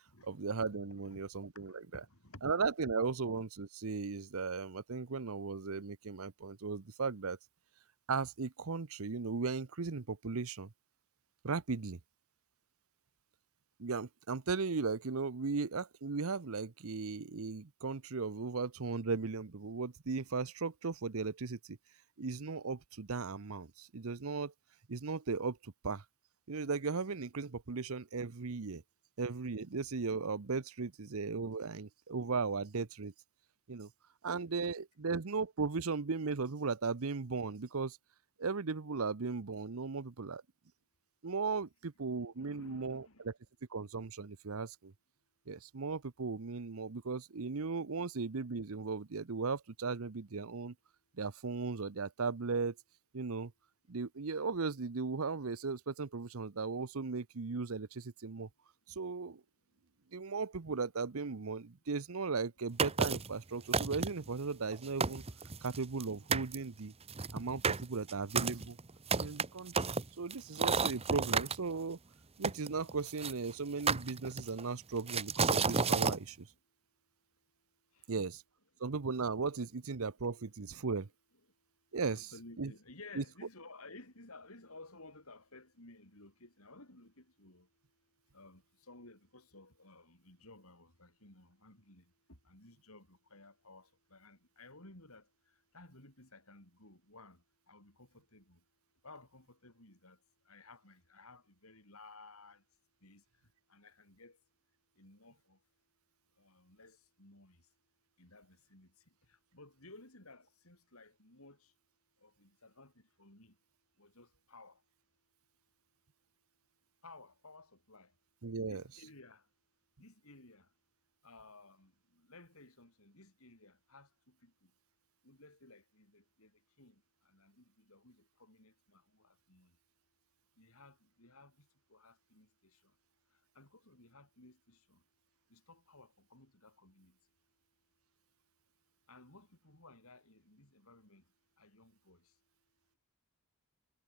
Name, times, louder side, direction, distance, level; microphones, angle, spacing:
voice 1, 0.2-1.8 2.4-7.4 8.1-10.7 11.4-12.0 13.8-21.8 22.2-24.5 24.9-26.0 26.5-28.8 29.2-33.1 33.7-33.9 34.2-38.0 38.4-40.4 41.2-43.3 43.7-44.9 45.5-50.7 51.2-52.7 53.1-53.5 53.9-58.5 58.9-59.4 60.1-65.2 65.6-66.9 67.3-68.8 69.1-72.0 72.4-76.5 78.1-78.3 78.8-81.1 81.9-82.3 82.6-82.7 83.2-83.3 118.4-118.8, right 4 dB, 70° right, 0.8 m, -37 dB
voice 2, 1.9-2.4 3.1-3.2 42.4-43.2 78.2-78.3 82.1-87.7 88.3-88.6 88.9-92.0 92.5-93.8 94.1-95.2 95.7-97.4 97.7-98.6 99.0-100.2 100.5-102.6 103.0-103.2 103.7-104.3 105.0-105.3 106.4-107.5 108.2-108.9 109.5-111.6 112.2-112.9 113.2-113.5 114.0-114.7 117.0-118.1 118.6-119.4 120.0-120.6 121.2-121.9 122.3-124.1 125.2-126.5 126.8-126.9 127.3-129.0 129.5-129.7 130.6-131.5 131.9-132.5 133.6-134.5 134.9-135.0 135.5-137.1 139.1-141.2 141.6-142.2, left 2 dB, 70° left, 7.9 m, -56 dB
sound 1, 62.8-63.3 63.7-64.3 64.7-64.8 65.0-66.0 66.3-66.6 67.1-71.6 72.4-73.3 73.9-74.6 75.1-76.2, right 5 dB, 25° right, 1.0 m, -32 dB
head